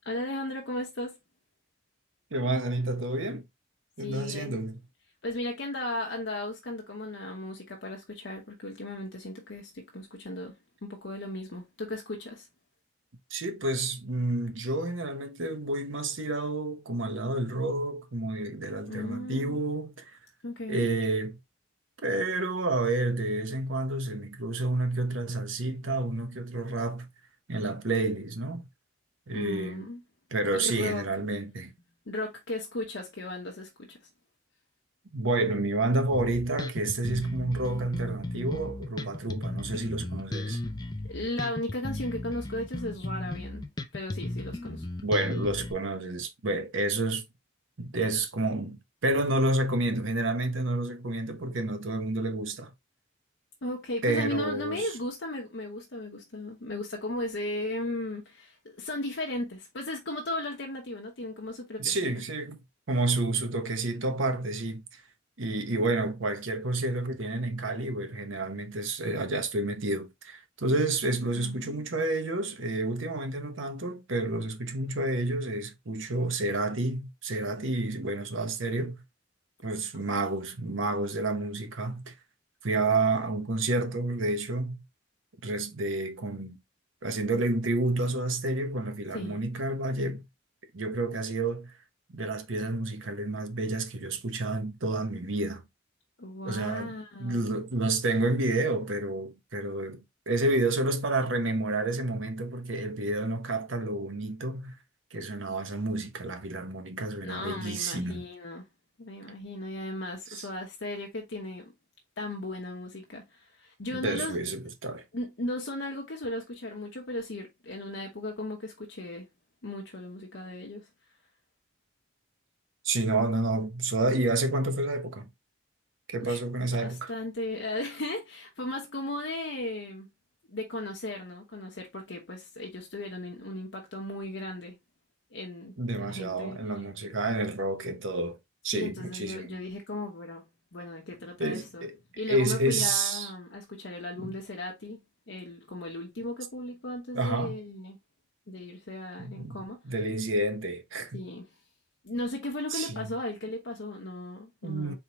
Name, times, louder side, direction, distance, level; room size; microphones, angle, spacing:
voice 1, 0.0-1.2 4.0-4.6 5.2-10.6 10.8-12.5 18.9-19.6 20.4-20.9 29.3-30.0 30.5-31.1 32.1-34.1 41.0-43.6 43.9-44.8 53.6-62.0 71.3-71.9 79.9-80.0 89.1-89.4 96.2-97.5 107.2-108.7 109.0-111.7 112.2-114.4 115.1-119.3 119.6-120.9 126.2-126.4 126.7-130.1 130.5-134.8 135.3-136.6 138.7-141.9 142.2-145.0 145.3-148.0 148.5-149.8 151.1-151.4 152.0-154.9, left 1 dB, 70° left, 0.9 m, -36 dB
voice 2, 2.3-3.4 4.0-4.8 13.3-20.2 20.7-21.4 22.0-27.1 27.5-28.7 29.3-29.9 30.3-31.7 35.1-40.6 45.0-47.2 47.8-52.7 54.0-54.9 61.8-62.6 62.9-65.0 65.4-79.0 79.6-82.1 82.6-84.8 85.4-86.6 87.0-90.2 90.7-91.7 92.1-95.6 96.4-104.7 105.1-108.2 110.3-110.5 113.9-115.0 122.8-125.3 126.1-127.1 135.8-138.4 138.6-139.6 141.4-142.0 142.3-143.3 144.2-144.3 147.1-147.5 149.2-151.2 152.7-153.1 154.6-154.9, right 2 dB, 85° right, 0.9 m, -30 dB
Bass guitar, 36.1-45.7, left 1 dB, 20° left, 0.4 m, -35 dB
4.2 x 3.6 x 2.9 m
head